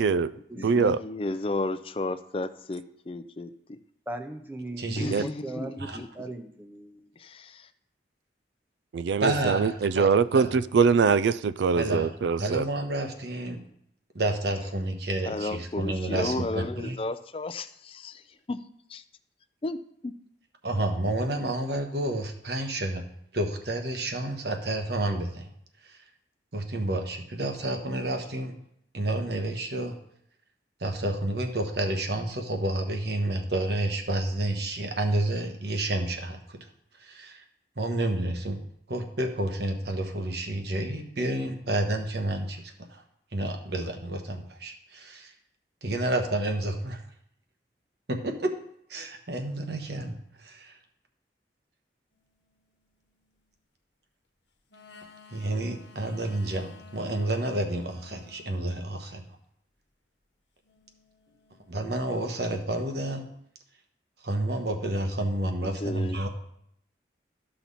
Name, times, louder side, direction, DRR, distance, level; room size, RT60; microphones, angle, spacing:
voice 1, 0.0-0.3 0.6-1.0 5.1-5.2 8.9-12.6, right 5 dB, 85° right, 16 dB, 0.4 m, -23 dB
voice 2, 0.6-3.8 5.0-6.3 7.2-7.7 15.2-18.6 18.9-19.0 19.6-20.1 65.6-66.3, left 2 dB, 30° left, 11 dB, 0.4 m, -33 dB
voice 3, 4.1-7.1, right 1 dB, 10° right, 7 dB, 0.6 m, -38 dB
voice 4, 4.8-5.2 5.8-6.0 9.2-10.5 11.7-13.6 14.1-17.0 20.6-23.0 23.3-25.5 25.8-25.9 26.5-28.5 28.9-30.0 30.8-36.6 37.0-37.4 37.8-38.6 38.9-43.0 43.3-45.3 45.8-47.0 48.1-48.5 48.9-50.2 50.4-50.7 55.3-59.2 61.7-63.2 64.2-66.3, right 1 dB, 70° right, 4 dB, 1.3 m, -30 dB
sound 1, 52.1-53.4 54.7-59.2 60.6-61.8, left 5 dB, 85° left, 1.1 m, -54 dB
13.5 x 5.8 x 4.2 m, 0.71 s
head